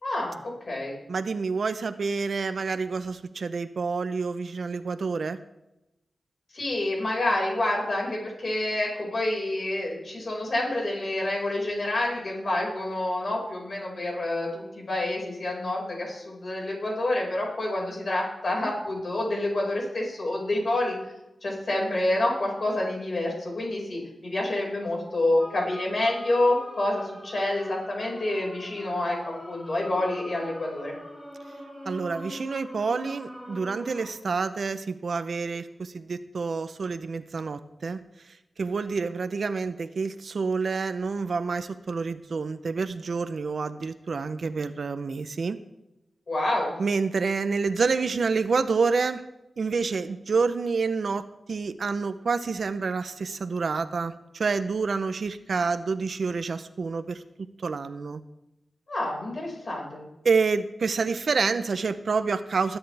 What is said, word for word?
Ah, okay. Ma dimmi, vuoi sapere magari cosa succede ai poli o vicino all'equatore? Sì, magari guarda, anche perché ecco poi, ehm, ci sono sempre delle regole generali che valgono, no, più o meno per eh, tutti i paesi, sia a nord che a sud dell'equatore, però poi quando si tratta appunto o dell'equatore stesso o dei poli, c'è sempre, no, qualcosa di diverso. Quindi sì, mi piacerebbe molto capire meglio cosa succede esattamente vicino, ecco, appunto ai poli e all'equatore. Allora, vicino ai poli, durante l'estate si può avere il cosiddetto sole di mezzanotte, che vuol dire praticamente che il sole non va mai sotto l'orizzonte per giorni o addirittura anche per mesi. Wow! Mentre nelle zone vicino all'equatore, invece, giorni e notti hanno quasi sempre la stessa durata, cioè durano circa dodici ore ciascuno per tutto l'anno. Ah, interessante. E questa differenza c'è proprio a causa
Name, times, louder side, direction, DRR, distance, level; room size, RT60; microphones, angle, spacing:
voice 1, 0.0-0.9 6.5-21.0 21.4-29.2 29.5-30.9 46.3-46.8 58.9-60.0, left 1 dB, 55° left, -1 dB, 5.3 m, -28 dB
voice 2, 1.1-5.4 31.8-38.0 38.6-45.6 46.8-49.2 49.6-57.2 57.6-58.2 60.2-62.8, right 4 dB, 65° right, 11 dB, 0.7 m, -28 dB
sound 1, 25.4-34.1, equal, 10° left, 5.9 m, -42 dB
20.0 x 10.0 x 3.4 m, 0.92 s
wide cardioid pair, 90°, 0 cm